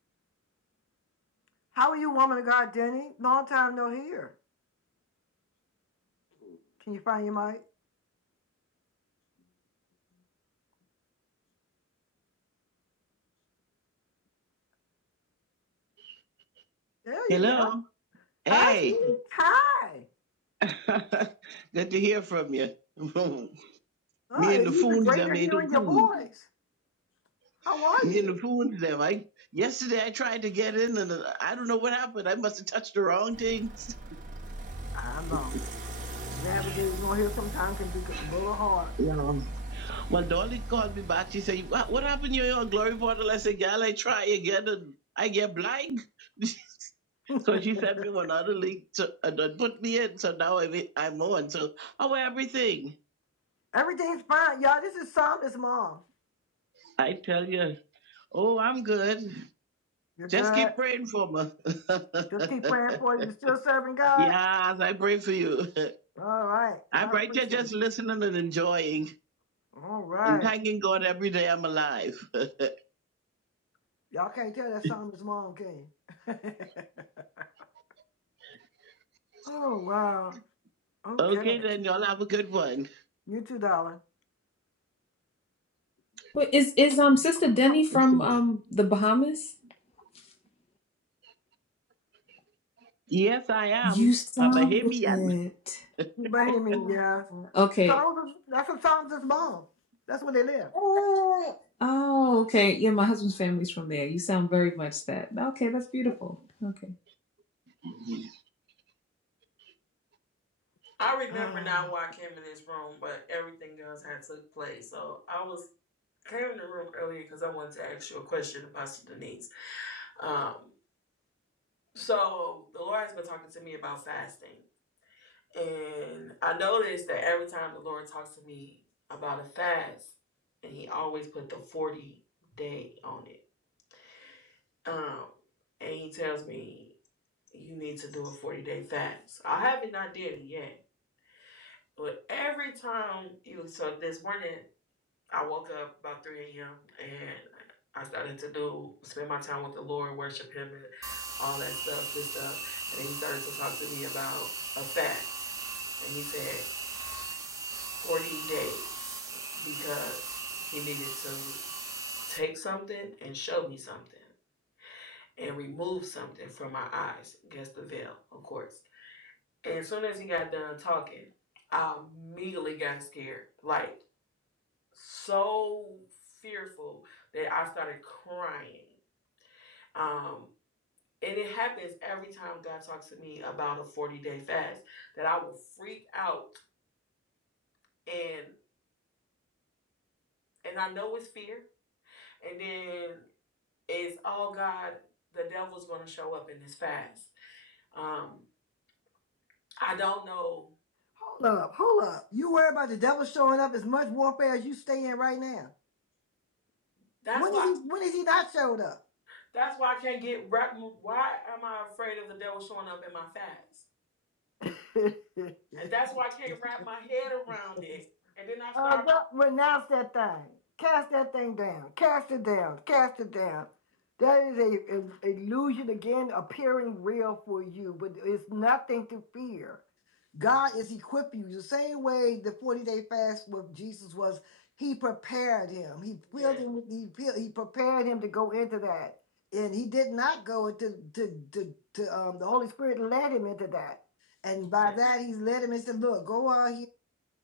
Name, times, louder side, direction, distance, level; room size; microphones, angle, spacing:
voice 1, 1.8-4.3 6.4-6.6 6.9-7.6 17.1-17.7 18.5-20.0 24.3-26.3 27.7-28.4 34.9-35.5 36.4-38.9 47.3-47.4 53.7-56.0 60.2-60.7 62.3-64.3 66.2-67.4 69.8-70.5 74.1-75.9 76.3-76.5 79.5-80.4 81.0-81.5 83.3-84.0 96.2-97.2 97.9-99.6 100.1-100.7 111.3-111.7 201.2-205.7 207.4-209.0 214.6-215.9 218.7-220.5 220.8-223.7 224.2-229.8 230.3-234.4 234.8-239.1 239.5-244.0 244.4-246.9, left 5 dB, 85° left, 0.5 m, -28 dB
voice 2, 17.3-17.8 18.5-18.9 20.6-22.7 23.0-23.7 24.4-26.1 28.0-29.2 29.5-33.9 35.3-35.6 36.6-36.8 39.0-46.0 46.4-46.9 47.5-52.9 57.0-57.8 58.3-59.5 60.3-63.3 64.2-65.9 66.9-69.1 70.2-72.7 74.8-74.9 78.4-78.6 79.4-79.5 81.2-82.9 87.9-88.3 93.1-94.1 94.4-95.3 96.0-96.1 107.8-108.4, right 4 dB, 60° right, 0.6 m, -28 dB
sound 1, 33.3-43.5, right 1 dB, 45° right, 1.6 m, -38 dB
voice 3, 86.3-89.5 93.8-95.8 96.4-97.0 97.3-98.0 100.7-101.5 101.8-106.7, left 2 dB, 30° left, 0.7 m, -25 dB
voice 4, 111.0-115.6 116.2-120.5 121.9-124.6 125.2-128.8 129.1-130.0 130.6-132.1 132.6-133.3 133.9-134.5 134.8-135.3 135.8-136.9 137.5-140.7 141.3-144.6 145.3-147.6 147.9-154.5 154.7-155.2 156.0-156.6 156.9-157.4 158.0-159.1 159.5-160.2 160.6-161.6 162.3-164.0 164.8-168.7 168.9-169.3 169.6-171.3 171.7-173.9 175.0-176.0 176.4-178.8 179.5-180.5 181.2-186.4 188.1-188.5 190.6-191.6 192.1-193.2 193.9-195.0 195.3-198.4 199.8-200.7 207.2-207.7 209.3-213.6 215.7-218.0 218.4-219.0 236.3-236.6 244.8-244.9, left 3 dB, 60° left, 3.1 m, -35 dB
sound 2, 151.0-162.4, right 4 dB, 15° right, 1.3 m, -37 dB
10.0 x 3.4 x 5.9 m
head